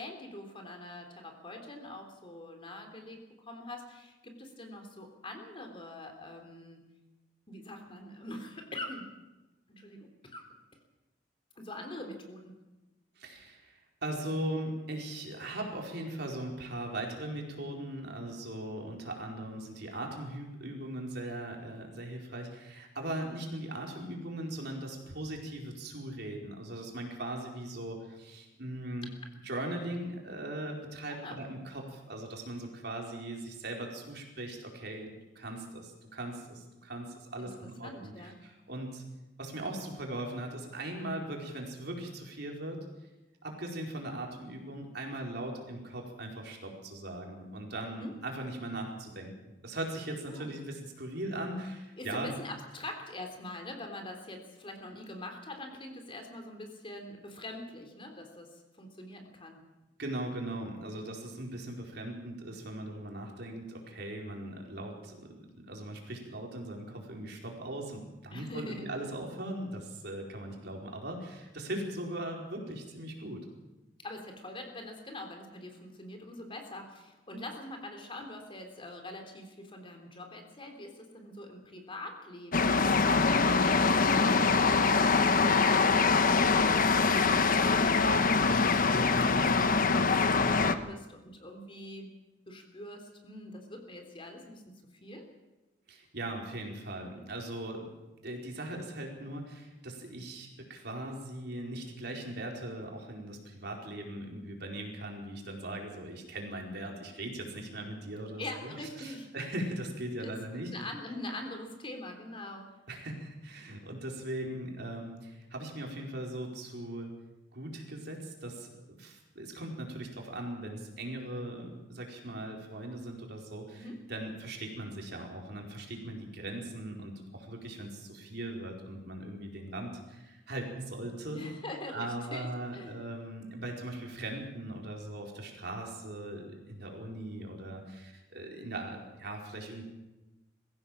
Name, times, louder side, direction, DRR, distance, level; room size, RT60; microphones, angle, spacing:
voice 1, 0.0-6.8 7.5-9.1 9.7-10.5 11.6-12.6 31.1-31.4 37.4-37.5 37.8-38.4 47.9-48.1 50.3-50.6 52.0-59.6 68.3-68.9 74.0-92.1 92.5-95.3 108.4-109.3 110.2-110.4 110.7-112.8 123.7-124.0 131.3-132.5 132.7-133.1, left 1 dB, 30° left, 4 dB, 3.4 m, -44 dB
voice 2, 13.2-29.1 29.4-35.1 35.3-39.0 39.4-42.8 43.4-49.3 49.6-52.3 60.0-73.4 95.9-97.9 98.2-108.7 109.0-110.7 112.9-117.1 117.5-131.4 131.9-139.8, right 1 dB, 60° right, 0 dB, 4.5 m, -39 dB
sound 1, 82.5-90.7, left 4 dB, 50° left, 1.1 m, -24 dB
22.0 x 16.0 x 7.4 m, 1.1 s
head